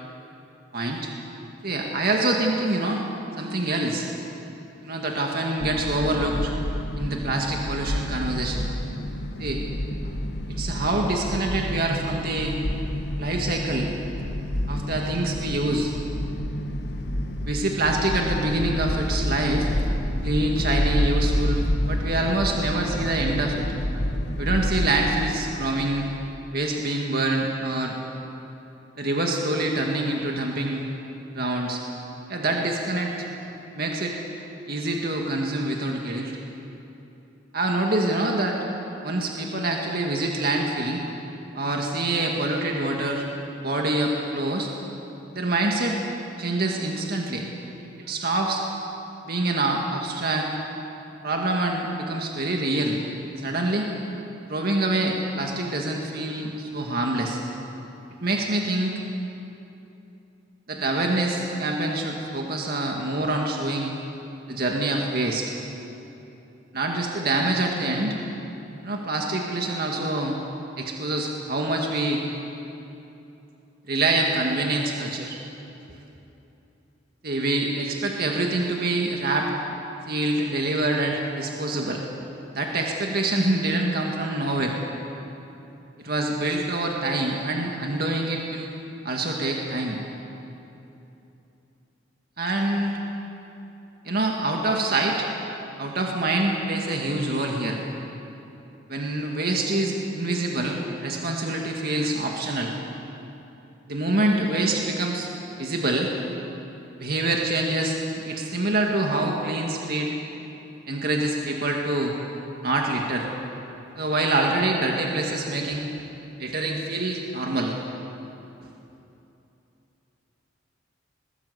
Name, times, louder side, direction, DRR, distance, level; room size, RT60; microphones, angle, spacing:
voice 1, 0.7-1.1 1.6-3.0 3.4-4.1 4.8-6.5 7.0-8.7 9.4-9.6 10.5-12.6 13.2-13.9 14.7-15.9 17.5-19.7 20.2-23.7 24.4-26.1 26.5-28.0 29.0-30.9 31.3-31.8 32.3-33.3 33.7-34.2 34.7-36.4 37.5-38.6 39.0-41.0 41.6-43.3 43.6-44.7 45.3-46.0 46.4-47.5 48.0-48.6 49.2-50.5 51.2-53.0 53.4-53.9 54.5-57.4 58.2-59.0 60.7-63.9 64.5-65.5 66.7-68.2 68.8-70.4 70.8-72.2 73.9-75.4 77.2-79.5 80.1-82.0 82.5-84.7 86.0-88.7 89.0-90.0 92.4-93.0 94.0-95.3 95.8-97.8 98.9-102.7 103.9-105.3 105.6-106.1 107.0-110.1 110.9-112.1 112.6-113.3 114.0-115.9 116.4-117.8, right 2 dB, 55° right, 0 dB, 2.0 m, -25 dB
sound 1, 5.6-25.2, equal, 60° left, 1.6 m, -28 dB
21.0 x 21.0 x 8.2 m, 3.0 s
head